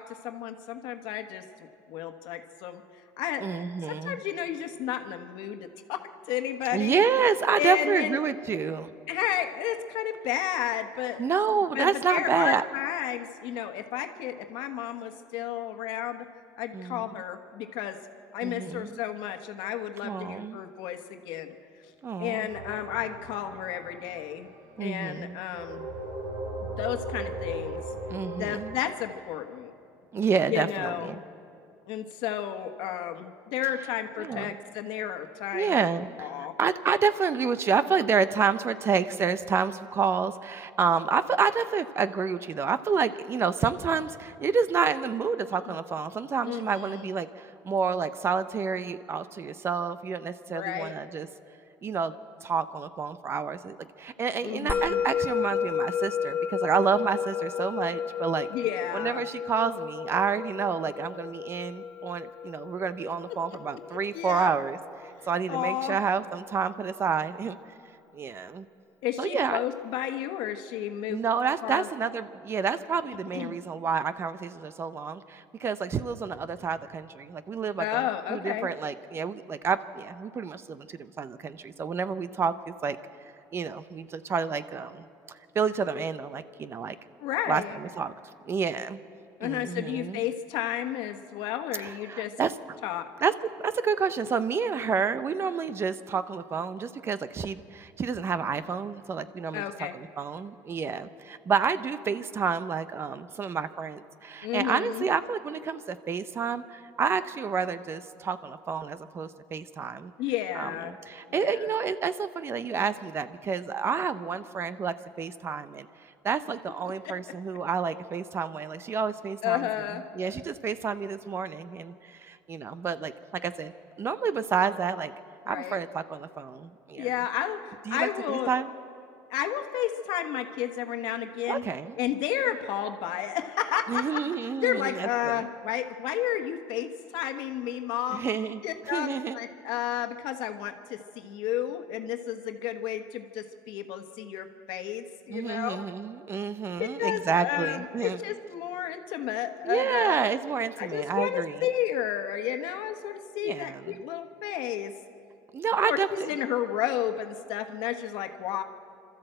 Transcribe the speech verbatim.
to someone, sometimes I just will text them. I Mhm. sometimes, you know, you're just not in the mood to talk to anybody, Yes, I and definitely agree then with you. hey, it's kinda bad, but No, but that's but not there are bad. times, you know, if I could if my mom was still around, I'd call Mhm. her because I miss her Mhm. so much, and I would love to hear Aw. her voice again, Aw. and, um, I'd call her every day, and, Mhm. um, those kinda things, that Mhm. that's important, Yeah, you know? definitely. And so, um, there are time for Yeah. text, and there are times Yeah. to call. I I definitely agree with you. I feel like there are times for texts, there's times for calls. Um, I feel I definitely agree with you, though. I feel like, you know, sometimes you're just not in the mood to talk on the phone. Sometimes you might wanna Mhm. be, like, more, like, solitary off to yourself. You don't necessarily Right. wanna just, you know, talk on the phone for hours. It like and and and that ac Mhm. actually reminds me of my sister because, like, I love my sister so much, but, like, Yeah. whenever she calls me, I already know, like, I'm gonna be in on you know, we're gonna be on the phone for about three, four Yep. hours. So I need to make sure Aw. I have some time put aside. Yeah. Is So, she yeah, I close by you, or is she moved No, that's that's far? another yeah, that's probably the main reason why our conversations are so long because, like, she lives on the other side of the country. Like, we live, like, on Oh, two okay. different, like yeah, we like, I yeah, we pretty much live on two different sides of the country. So whenever we talk, it's like, you know, we just try to, like, um, fill each other in on, like, you know, like, last time Right. we talked. Yeah. Uh-huh, so do you Mhm. FaceTime as well, or you just That's talk? that's a that's a good question. So me and her, we normally just talk on the phone just because, like, she she doesn't have an iPhone, so, like, we normally just talk on Okay. the phone. Yeah. But I do FaceTime, like, um, some of my friends. And, honestly, Mhm. I feel like when it comes to FaceTime, I actually would rather just talk on the phone as opposed to FaceTime. Um, Yeah. and and, you Yeah. know, it it's so funny that you asked me that because I have one friend who likes to FaceTime, and that's, like, the only person who I, like, FaceTime with. Like, she always FaceTimes me. Uh-huh. Yeah, she just FaceTimed me this morning and, you know, but, like like I said, normally besides that, like, I prefer Right. to talk on the phone. Yeah. Yeah, I'll Do you I like to will FaceTime? I will FaceTime my kids every now and again, Okay. and they're appalled by it. They're like, That's "Uh, funny. why why are you FaceTiming me, mom?" You know, and it's like, "Uh, because I want to see you, and this is a good way to just be able to see your face," you know? Mhm. Mhm. Because, Exactly. um, it's just more intimate, and, uh, Yeah, it's more I intimate. just I wanna agree. see her, you know? I just wanna see that Yeah. cute little face. No, Of I course, she's definitely in her robe and stuff, and now she's like, "Why?"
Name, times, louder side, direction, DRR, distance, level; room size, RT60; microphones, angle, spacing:
voice 1, 0.0-1.4 1.9-2.8 3.2-6.0 6.3-6.9 7.6-8.2 9.1-11.2 11.7-16.3 16.6-18.0 18.3-21.5 22.2-24.5 24.8-25.9 26.8-27.8 28.3-29.7 30.5-31.2 31.9-35.7 36.2-36.5 45.7-45.8 46.4-47.1 50.5-50.9 54.4-55.0 58.5-59.2 64.1-64.5 65.5-66.0 69.0-71.3 71.6-71.9 73.3-73.5 77.8-78.7 87.2-87.8 89.4-92.3 92.8-93.1 99.5-99.9 104.4-105.1 110.2-110.9 111.3-111.7 112.8-112.9 119.4-120.0 125.5-125.8 126.9-128.5 129.3-131.6 132.0-134.2 134.6-145.8 146.7-150.2 150.8-154.9 155.8-158.6, left 12 dB, 80° left, 6 dB, 1.3 m, -32 dB
voice 2, 3.4-4.2 6.7-8.9 11.2-12.6 16.7-17.2 18.4-19.0 20.0-20.6 22.0-22.5 24.8-25.4 28.1-28.7 30.1-31.1 34.2-34.6 35.5-51.3 51.8-52.1 52.4-58.5 58.9-64.8 65.3-67.6 68.1-68.7 69.2-69.6 71.1-78.0 78.3-83.0 83.5-85.0 85.5-86.9 87.5-88.1 88.5-89.0 89.4-90.2 91.8-92.5 93.2-93.3 93.6-110.1 110.5-115.9 116.2-119.7 120.1-123.7 124.0-125.1 125.5-127.1 127.9-128.7 131.5-132.0 133.9-135.5 138.1-138.6 138.9-139.4 145.3-148.2 149.6-151.6 153.4-153.9 155.5-156.3, right 6 dB, 30° right, 13 dB, 0.7 m, -29 dB
sound 1, 22.5-24.9 25.5-28.8, right 1 dB, 90° right, 4.2 m, -37 dB
Musical instrument, 54.7-65.3, left 7 dB, 20° left, 0.4 m, -33 dB
26.5 x 13.0 x 7.8 m, 2.6 s
cardioid pair, 130°, 8 cm